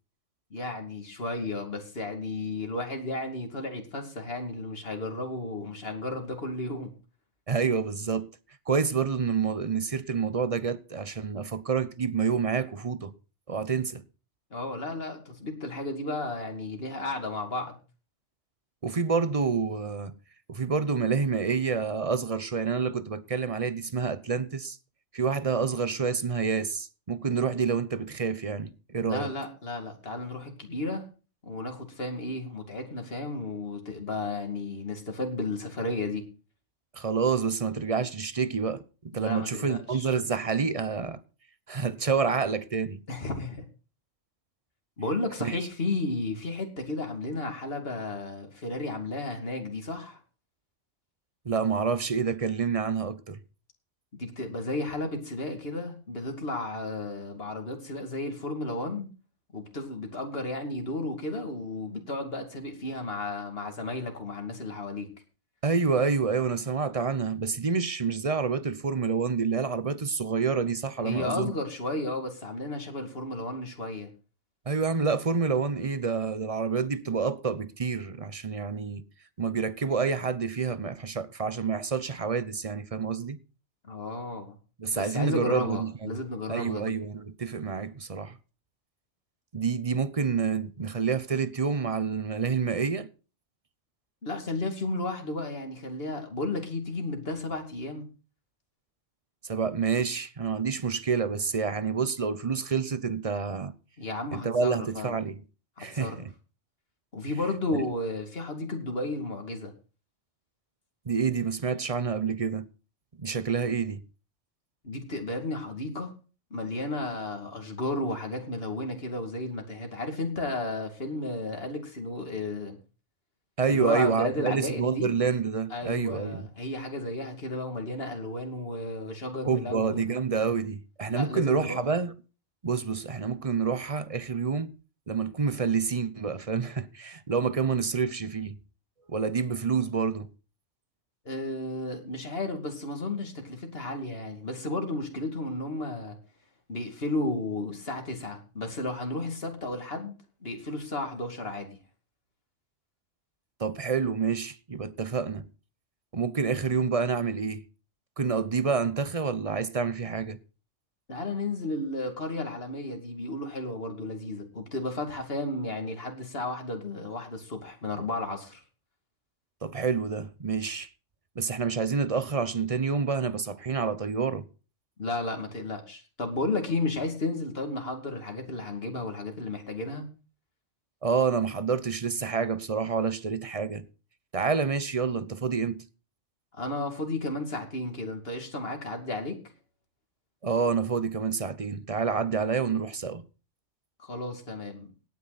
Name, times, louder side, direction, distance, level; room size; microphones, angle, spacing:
voice 1, 0.5-6.9 14.5-17.8 29.1-31.0 31.4-36.2 39.2-40.1 43.1-43.7 45.0-50.2 54.1-59.1 59.5-65.1 71.0-74.1 83.8-84.6 84.9-86.9 94.2-98.1 104.0-105.1 105.8-106.2 107.1-109.7 114.8-116.1 116.5-122.8 123.7-125.1 125.7-130.1 131.1-131.8 141.2-146.2 146.7-150.1 150.4-151.8 161.1-168.6 175.0-180.1 186.6-189.4 194.0-194.9, left 2 dB, 55° left, 2.8 m, -33 dB
voice 2, 7.5-8.3 8.7-13.1 13.5-14.0 18.8-20.1 20.5-24.8 25.1-29.3 36.9-41.2 41.7-43.0 45.4-45.6 51.4-53.4 65.6-71.5 74.7-79.0 79.4-83.4 84.8-86.2 86.5-88.4 89.5-93.1 99.4-103.7 104.3-105.4 105.8-106.3 107.7-107.8 111.1-112.7 113.2-114.0 123.6-126.4 129.4-132.1 132.6-134.7 135.1-138.6 139.1-140.3 153.6-155.5 156.1-157.6 158.2-160.4 169.6-170.9 171.4-174.4 181.0-183.8 184.3-185.8 190.4-193.2, right 5 dB, 30° right, 0.9 m, -28 dB
17.5 x 9.4 x 4.2 m
omnidirectional pair, 1.2 m